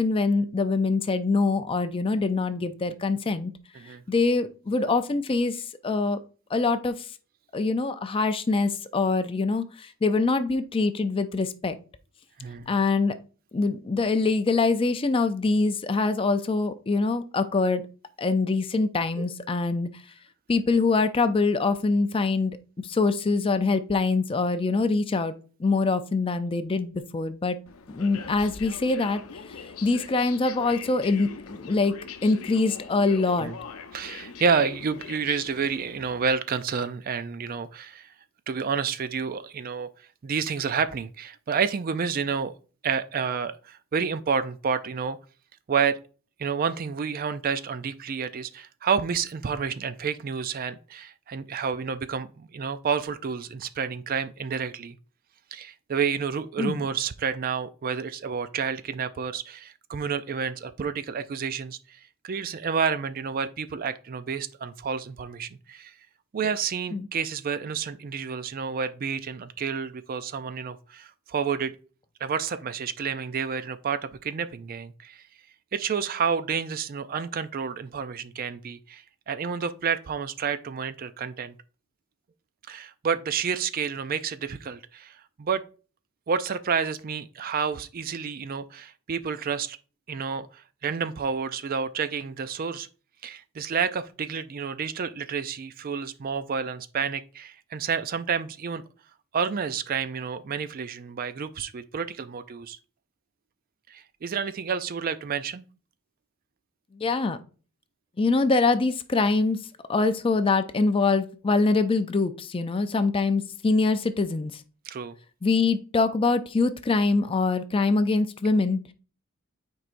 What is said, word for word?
when the women said no or you know did not give their consent, Mhm. they would often face uh, a lot of uh, you know harshness, or you know they would not be treated with respect. Mhm. And the, the legalization of these has also you know occurred in recent times, and people who are troubled often find sources or helplines, or you know reach out more often than they did before. But mm, as we say that, these crimes have also in, like increased a lot. Yeah, you you raised a very you know valid concern, and you know to be honest with you, you know these things are happening, but I think we missed you know a, a very important part. You know where you know one thing we haven't touched on deeply yet is how misinformation and fake news and and how you know become you know powerful tools in spreading crime indirectly. The way you know ru- Mm. rumors spread now, whether it's about child kidnappers, communal events, or political accusations, creates an environment you know where people act you know based on false information. We have seen Mm. cases where innocent individuals you know were beaten or killed because someone you know forwarded a WhatsApp message claiming they were you know part of a kidnapping gang. It shows how dangerous you know uncontrolled information can be, and even though platforms try to monitor content, but the sheer scale you know makes it difficult. But what surprises me how easily you know people trust you know random forwards without checking the source. This lack of digli- you know digital literacy fuels mob violence, panic, and so- sometimes even organized crime you know manipulation by groups with political motives. Is there anything else you would like to mention? Yeah, you know there are these crimes also that involve vulnerable groups, you know sometimes senior citizens. True. We talk about youth crime or crime against women,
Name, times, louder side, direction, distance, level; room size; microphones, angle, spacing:
voice 1, 0.0-3.5 4.1-6.2 6.5-7.1 7.5-11.8 12.7-13.2 13.5-17.9 18.2-19.9 20.5-25.3 25.6-27.6 27.9-29.2 29.5-31.9 32.2-33.5 56.6-56.8 66.9-67.1 107.0-107.4 108.2-109.6 109.9-114.6 115.4-118.8, left 3 dB, 25° left, 0.4 m, -24 dB
sound 1, 27.7-36.3, left 5 dB, 80° left, 0.6 m, -42 dB
voice 2, 33.9-38.1 38.5-39.9 40.2-42.5 42.8-45.2 45.7-46.0 46.4-55.0 55.5-65.9 66.3-71.7 72.2-75.2 75.7-81.5 82.7-85.6 86.3-89.8 90.1-92.9 93.2-98.8 99.3-102.8 103.9-105.6 114.9-115.2, right 6 dB, 40° right, 0.4 m, -29 dB
9.0 x 4.6 x 2.5 m
head